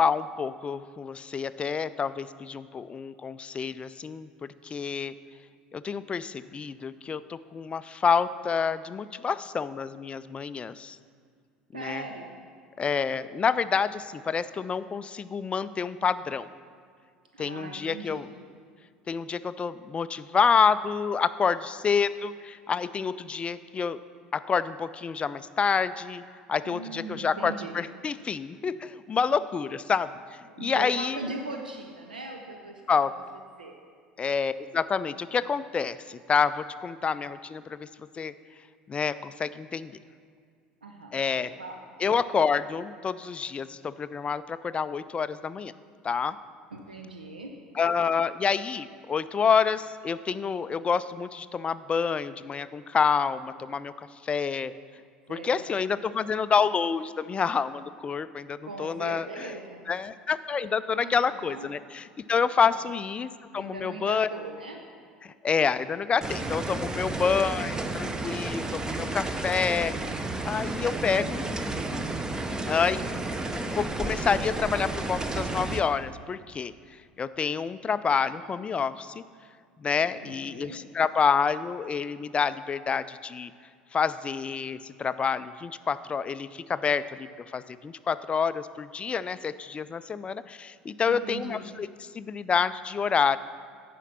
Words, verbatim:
falar um pouco com você e até talvez pedir um, po- um conselho, assim, porque eu tenho percebido que eu tô com uma falta de motivação nas minhas manhãs, né? É, na verdade, assim, parece que eu não consigo manter um padrão. Tem um Ah, dia que eu entendi. tem um dia que eu tô motivado, acordo cedo, aí tem outro dia que eu acordo um pouquinho já mais tarde, aí tem outro dia que eu Hum, já acordo entendi. super enfim, uma loucura, sabe. E Uma falta de aí rotina, né, o que eu tô escutando ó, você dizer. é, exatamente. O que acontece, tá, vou te contar a minha rotina para ver se você, né, consegue entender. Aham, pode É, falar. eu acordo todos os dias, estou programado para acordar oito horas da manhã, tá. Entendi. Hã, e aí, oito horas, eu tenho eu gosto muito de tomar banho de manhã com calma, tomar meu café, porque, assim, eu Certo. ainda estou fazendo o download da minha alma, do corpo, ainda não Com estou na certeza. né, ainda estou naquela coisa, né. Então eu faço isso, tomo Ainda meu não banho engatou, né? é, ainda não engatei, então eu tomo meu banho tranquilo, tomo meu café, aí eu pego, hã, Co começaria a trabalhar por volta das nove horas, por quê? Eu tenho um trabalho home office, né, e esse trabalho, ele me dá a liberdade de fazer esse trabalho vinte e quatro ho ele fica aberto ali para eu fazer vinte e quatro horas por dia, né, sete dias na semana, então eu tenho uma Entendi. flexibilidade de horário.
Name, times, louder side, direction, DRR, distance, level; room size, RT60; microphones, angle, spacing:
voice 1, 0.0-4.3 4.6-5.1 5.7-11.0 11.7-12.0 12.8-16.5 17.4-18.3 19.1-24.0 24.3-26.2 26.5-30.1 30.6-31.2 32.9-33.1 34.2-37.9 38.2-38.3 38.9-39.9 41.1-41.5 42.0-45.7 46.0-46.4 47.8-53.9 54.2-54.7 55.3-59.3 59.9-64.3 65.2-70.0 70.4-71.4 72.7-73.0 73.5-76.7 77.2-79.2 79.8-83.5 83.9-87.3 87.5-91.9 92.1-93.4, left 6 dB, 25° left, 15 dB, 0.3 m, -28 dB
voice 2, 11.7-12.4 17.3-18.2 26.6-27.7 30.4-32.8 33.6-33.7 40.8-41.8 46.7-47.5 55.3-55.6 58.6-59.9 60.9-61.7 62.6-62.9 63.5-64.8 80.1-80.8 91.0-91.7, right 3 dB, 85° right, 3 dB, 0.5 m, -40 dB
sound 1, 66.2-75.8, right 2 dB, 15° right, 0.7 m, -32 dB
9.8 x 5.0 x 5.9 m, 2.1 s
figure-of-eight pair, 65°, 5 cm